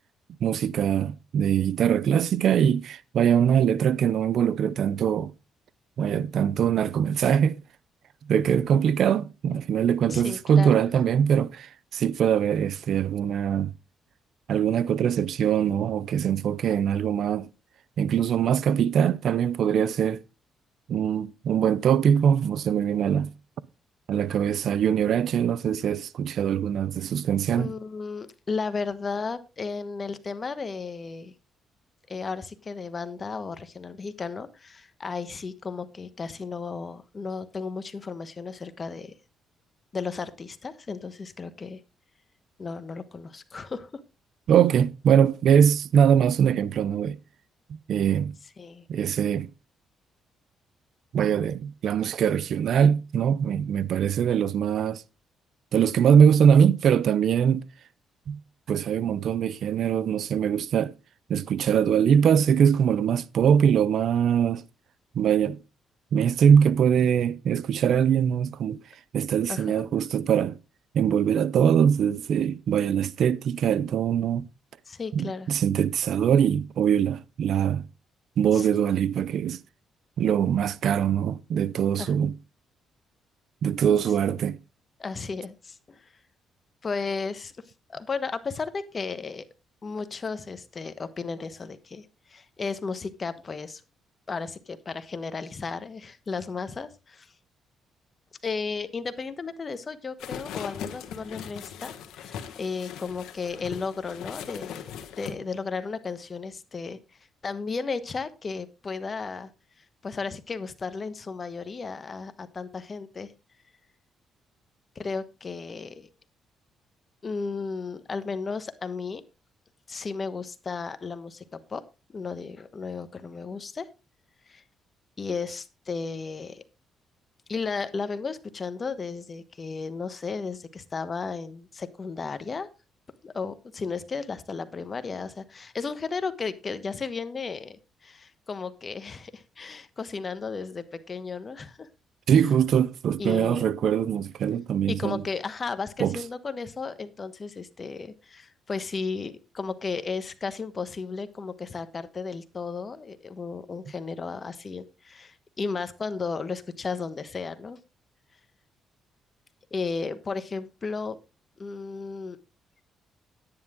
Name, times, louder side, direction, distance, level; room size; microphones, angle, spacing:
voice 1, 0.4-5.3 6.0-7.6 8.3-13.7 14.5-17.5 18.0-20.2 20.9-23.3 24.1-27.7 44.5-47.2 47.9-48.3 48.9-49.5 51.1-55.0 55.7-57.6 58.3-58.4 58.7-60.9 61.3-64.6 65.1-65.6 66.1-68.8 69.1-70.6 70.9-74.5 75.1-77.9 78.4-79.6 80.2-82.3 83.6-84.6 142.3-145.2 146.0-146.2, right 8 dB, 65° right, 0.5 m, -22 dB
voice 2, 10.1-10.8 27.6-31.3 32.1-39.1 39.9-41.8 42.6-44.0 48.6-48.8 69.5-69.8 74.9-75.5 78.5-78.8 82.0-82.1 85.0-86.1 86.8-87.6 87.9-89.5 89.8-93.8 94.3-97.3 98.4-107.0 107.4-109.5 110.0-113.3 114.9-116.1 117.2-119.2 119.9-121.8 122.1-123.9 124.5-124.6 125.2-126.6 127.5-132.7 133.2-141.9 143.2-143.6 144.9-157.8 159.7-161.2 161.6-162.4, left 4 dB, 35° left, 1.3 m, -34 dB
sound 1, 100.2-105.3, left 9 dB, 85° left, 1.5 m, -39 dB
10.5 x 9.9 x 3.7 m
cardioid pair, 90°, 0 cm